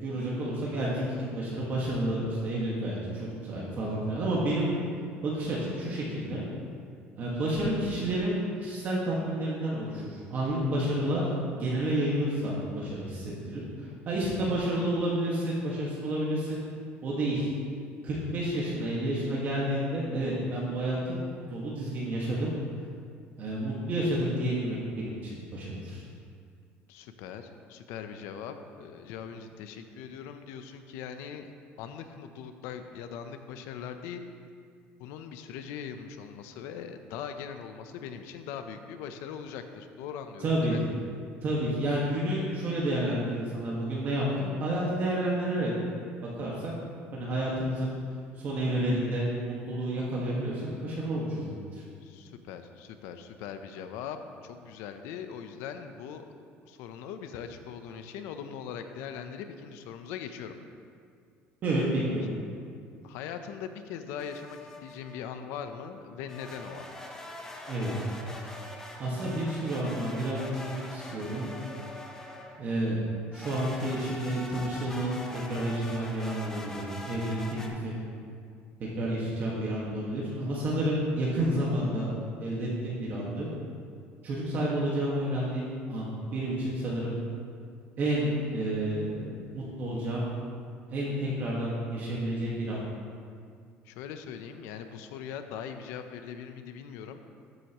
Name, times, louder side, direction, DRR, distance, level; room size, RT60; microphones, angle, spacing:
voice 1, 0.0-4.8 5.2-6.4 7.2-16.6 17.0-17.5 18.0-21.2 21.5-22.5 23.4-26.0 40.4-40.9 41.4-45.7 46.2-46.7 47.1-47.9 48.3-51.8 61.6-62.4 67.7-68.0 68.4-68.5 69.0-71.6 72.6-73.0 73.3-78.0 78.8-83.5 84.2-87.1 88.0-90.3 90.9-92.8, right 1 dB, 40° right, -5 dB, 1.7 m, -30 dB
voice 2, 26.9-31.5 31.8-34.2 35.0-40.8 52.0-56.3 56.6-60.6 63.0-66.9 93.8-97.2, left 7 dB, 80° left, 8 dB, 0.7 m, -41 dB
sound 1, 64.2-65.2 66.3-72.7 73.3-77.7, left 1 dB, 10° left, 0.9 m, -43 dB
13.5 x 8.0 x 3.1 m, 2.2 s
cardioid pair, 145°, 4 cm